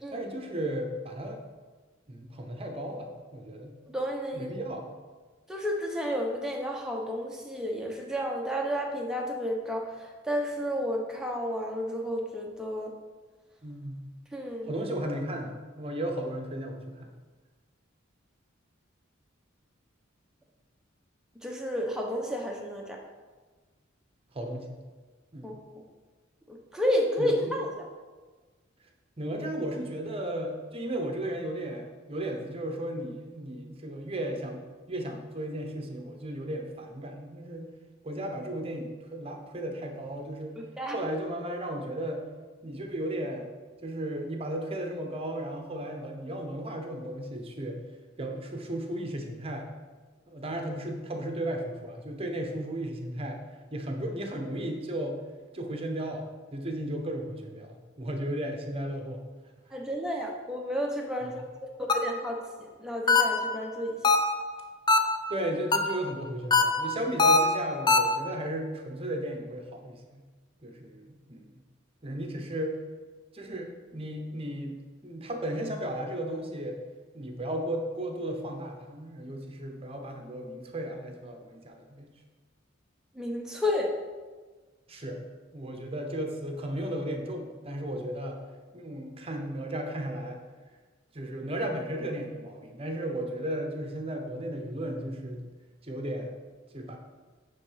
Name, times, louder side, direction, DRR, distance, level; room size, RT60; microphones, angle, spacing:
voice 1, 0.1-1.4 2.1-3.8 4.3-4.8 13.6-14.0 14.6-17.1 24.3-24.7 25.3-25.5 27.2-27.5 29.2-37.6 38.0-40.6 40.9-42.2 42.6-43.5 43.8-47.8 48.2-49.7 50.3-53.4 53.7-55.2 55.5-56.2 56.5-59.2 61.2-61.3 65.3-70.2 70.6-71.5 72.0-72.8 73.3-74.8 75.0-76.8 77.1-82.1 84.9-85.2 85.5-88.4 88.7-90.4 91.1-95.5 95.9-96.3 96.7-97.0, right 1 dB, 30° right, 3 dB, 1.0 m, -35 dB
voice 2, 3.9-4.5 5.5-12.9 14.3-14.7 21.4-23.0 25.4-25.8 26.5-27.7 40.6-40.9 59.7-61.4 61.8-64.1 83.2-83.9, equal, 5° right, 0 dB, 1.0 m, -31 dB
sound 1, 61.9-62.3 63.1-63.6 64.0-64.5 64.9-65.3 65.7-66.1 66.5-68.2, left 3 dB, 20° left, 0.6 m, -22 dB
8.8 x 3.9 x 5.6 m, 1.4 s
head